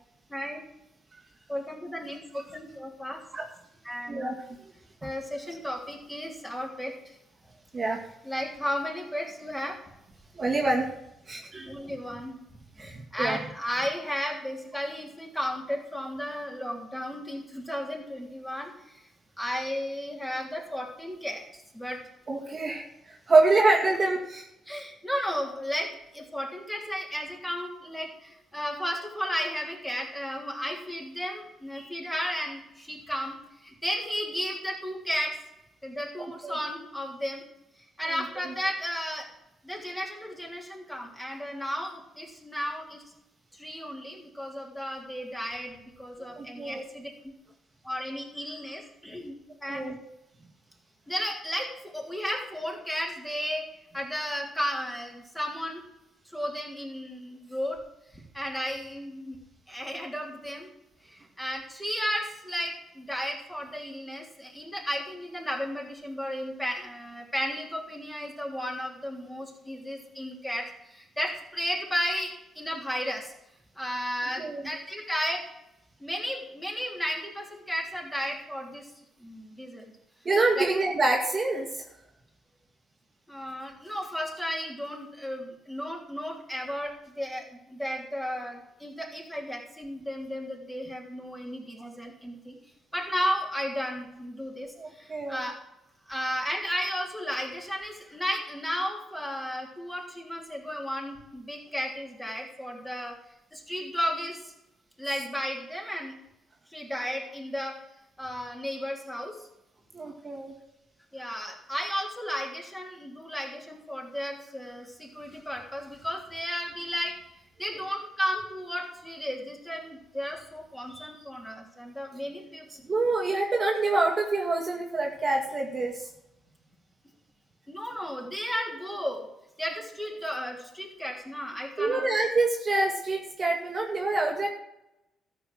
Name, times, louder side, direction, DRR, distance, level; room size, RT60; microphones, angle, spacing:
voice 1, 0.3-0.6 1.5-3.2 3.8-4.3 5.0-7.1 8.2-9.8 11.7-12.4 12.8-19.0 19.4-22.0 24.7-35.4 35.8-37.4 37.8-39.3 39.6-43.0 43.5-47.1 47.8-49.3 49.6-50.0 51.1-53.7 53.9-55.8 56.3-57.8 58.1-59.4 59.7-60.7 61.0-73.3 73.7-75.4 76.0-78.9 79.2-79.8 80.5-80.7 83.3-92.6 92.9-95.5 96.1-103.2 103.5-104.5 105.0-106.1 106.7-107.8 108.2-109.5 111.1-117.1 117.6-122.7 127.7-129.3 129.6-132.1, equal, 5° left, -1 dB, 3.3 m, -34 dB
voice 2, 10.3-10.9 11.3-11.8 12.8-13.4 22.3-24.5 31.8-31.9 36.4-36.5 38.0-38.5 46.2-46.8 49.7-50.0 74.4-74.7 80.3-81.8 94.8-95.4 109.9-110.5 122.8-126.1 131.8-134.5, right 3 dB, 35° right, -1 dB, 2.0 m, -26 dB
13.0 x 5.9 x 7.6 m, 0.87 s
cardioid pair, 90°, 0 cm